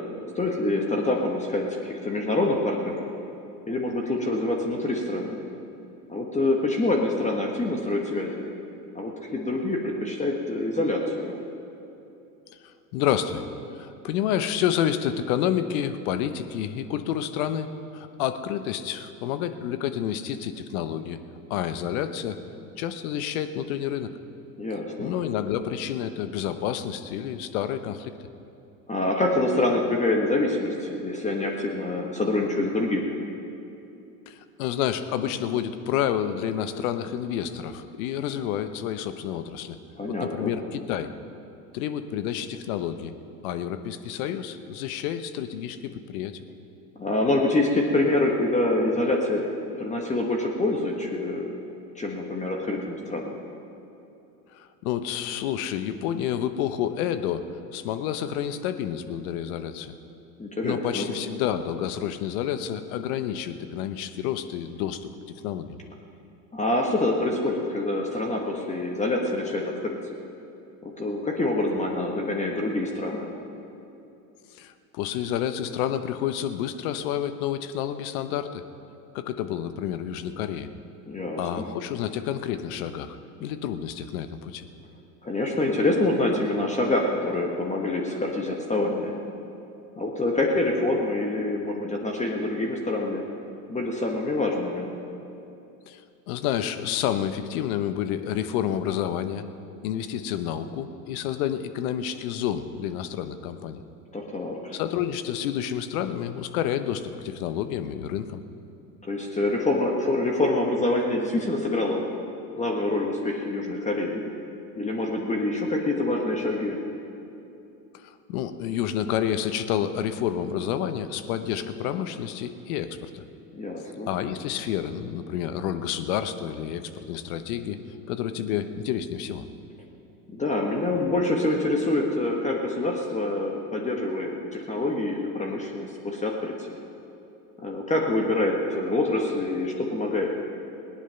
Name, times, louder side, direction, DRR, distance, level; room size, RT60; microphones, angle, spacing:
voice 1, 0.3-3.1 3.7-5.4 6.1-8.4 8.9-11.4 24.6-25.1 28.9-33.2 40.0-40.5 47.0-49.4 49.8-51.5 51.9-53.4 60.4-61.1 66.5-69.9 70.8-73.3 81.1-81.6 85.2-89.1 90.0-93.2 93.7-94.9 104.1-104.8 109.0-112.0 112.6-114.3 114.8-116.8 123.5-124.1 130.3-136.8 137.6-140.3, left 2 dB, 15° left, 0 dB, 1.4 m, -26 dB
voice 2, 12.6-13.5 13.7-21.2 21.5-22.4 22.8-24.1 25.0-28.1 34.3-39.8 40.1-41.1 41.7-43.1 43.4-46.4 54.5-57.5 57.7-59.9 60.6-65.1 65.3-65.8 74.5-78.6 79.1-80.7 81.4-84.7 95.9-96.0 96.3-99.5 99.8-103.8 104.7-108.4 118.0-123.2 124.1-127.8 128.1-129.5, left 10 dB, 60° left, 10 dB, 1.1 m, -29 dB
18.0 x 10.5 x 5.7 m, 2.8 s
hypercardioid pair, 100°, 48 cm